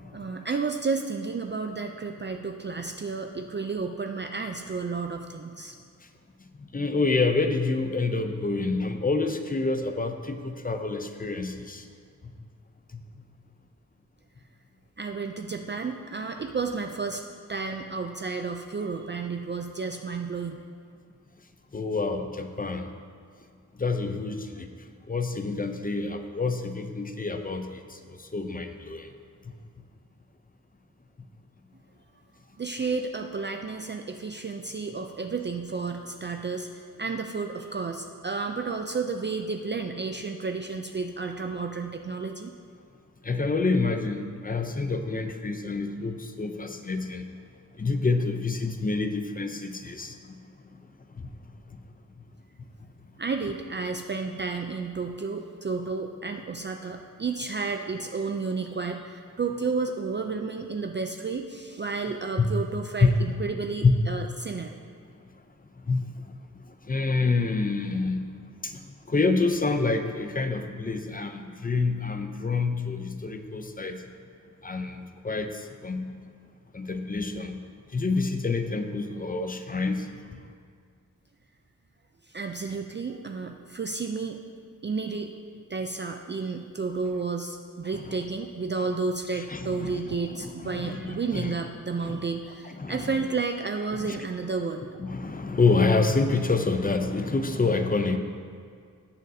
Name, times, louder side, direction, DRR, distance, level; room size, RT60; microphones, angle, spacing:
voice 1, 0.1-5.8 15.0-17.2 17.5-20.6 32.6-42.5 53.2-64.7 82.3-84.4 84.8-85.3 85.7-94.9, right 4 dB, 35° right, 4 dB, 0.4 m, -31 dB
voice 2, 6.7-11.8 21.7-22.8 23.8-24.7 25.1-27.7 28.3-29.1 43.3-47.2 47.8-50.1 62.4-62.5 63.0-63.1 63.8-63.9 65.9-66.0 66.9-68.2 68.6-68.7 69.1-74.0 74.6-75.5 75.8-76.0 76.7-77.6 77.9-80.0 88.0-88.1 89.3-91.5 92.0-92.2 92.6-93.1 94.0-94.2 95.0-98.2, left 3 dB, 25° left, 6 dB, 0.5 m, -27 dB
16.5 x 6.5 x 2.7 m, 2.1 s
wide cardioid pair, 125°, 33 cm